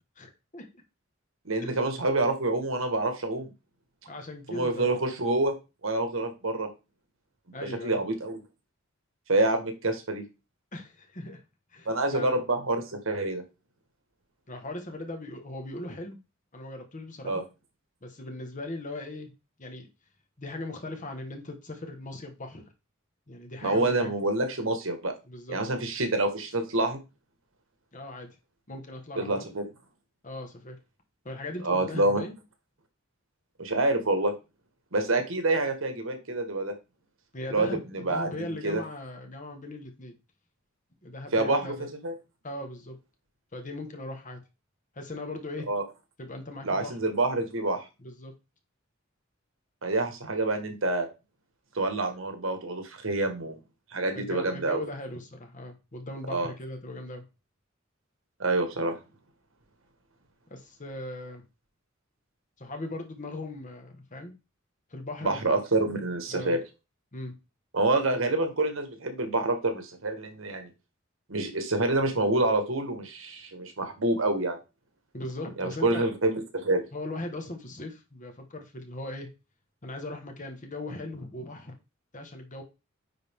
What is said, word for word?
لإن كمان صحابي بيعرفوا يعوموا وأنا ما باعرفش أعوم، عشان هُم كده يفضلوا طيب. يخشوا جوّه وأنا أفضل واقف برّه، بيبقى أيوه، شكلي أيوه. عبيط أوي، فإيه يا عم الكسفة دي؟ فأنا عايز أجرّب بقى حوار السفاري ده. هو حوار السفاري ده بيقو هو بيقولوا حلو، أنا ما جرّبتوش بصراحة، آه. بس بالنسبة لي اللي هو إيه، يعني دي حاجة مختلفة عن إن أنت تسافر مصيف بحر، يعني دي ما حاجة هو أنا ما ودي باقولكش مصيف بقى، يعني بالضبط. مثلًا في الشتا لو في الشتا تطلعها؟ آه عادي، ممكن تطلع أطلع سفاري. آه سفاري، هو الحاجات دي بتبقى آه، في اللي دهب هو باين؟ مش عارف والله، بس أكيد أي حاجة فيها جبال كده تبقى دهب، هي اللي هو دهب تب نبقى دهب هي قاعدين اللي كده جامعة جامعة ما بين الاتنين، دهب فيها هي بحر وفيها ال سفاري. آه بالضبط، فدي ممكن أروحها عادي، بحيث إنها برضه إيه، آه، تبقى أنت معاك لو عايز البحر. تنزل بحر في بحر. بالضبط. ما دي أحسن حاجة بقى إن أنت تولّع نار بقى وتقعدوا في خيم والحاجات دي بتبقى الجو جامدة الجو أوي. ده حلو الصراحة آه، وقدام البحر آه. كده تبقى جامدة أوي. أيوه بصراحة. بس صحابي برضه دماغهم فاهم، في البحر بحر أكتر. أكتر من آه، السفاري. إمم. ما هو غ غالبًا كل الناس بتحب البحر أكتر من السفاري، لإن يعني مش السفاري ده مش موجود على طول ومش مش محبوب أوي يعني، بالضبط، يعني مش أصل كل أنت الناس بتحب السفاري. هو الواحد أصلًا في الصيف بيفكّر في اللي هو إيه، أنا عايز أروح مكان فيه جو حلو وبحر وبتاع عشان الجو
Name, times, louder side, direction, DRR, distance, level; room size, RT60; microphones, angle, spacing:
voice 1, 0.2-0.7 1.6-1.8 4.1-5.2 7.5-8.0 10.7-11.4 11.7-12.3 14.5-16.2 16.5-17.4 18.0-19.3 19.6-19.9 20.4-22.6 23.3-24.1 25.2-25.6 27.9-28.3 28.7-29.5 30.2-30.8 31.2-32.4 37.3-40.1 41.0-41.9 42.4-43.0 43.5-44.4 44.9-45.7 46.2-47.0 48.0-48.3 54.1-57.2 60.5-61.4 62.6-64.3 64.9-65.4 66.3-66.6 67.1-67.3 75.1-76.0 76.9-79.3 79.8-81.7 82.1-82.6, left 2 dB, 40° left, 4 dB, 1.5 m, -39 dB
voice 2, 1.4-3.5 4.5-5.5 5.8-6.7 7.8-8.4 9.3-10.2 11.8-13.4 17.2-17.4 23.6-25.1 25.5-27.0 29.1-29.7 31.6-32.2 33.6-34.3 34.9-36.7 37.5-38.3 38.6-38.8 41.3-41.7 42.0-42.1 45.7-45.8 46.6-47.8 49.8-51.1 51.7-53.6 53.9-54.8 56.3-56.5 58.4-59.0 65.2-66.6 67.7-70.7 71.3-74.6 75.6-76.8, right 2 dB, 75° right, 6 dB, 1.6 m, -27 dB
9.7 x 4.0 x 3.6 m, 0.28 s
head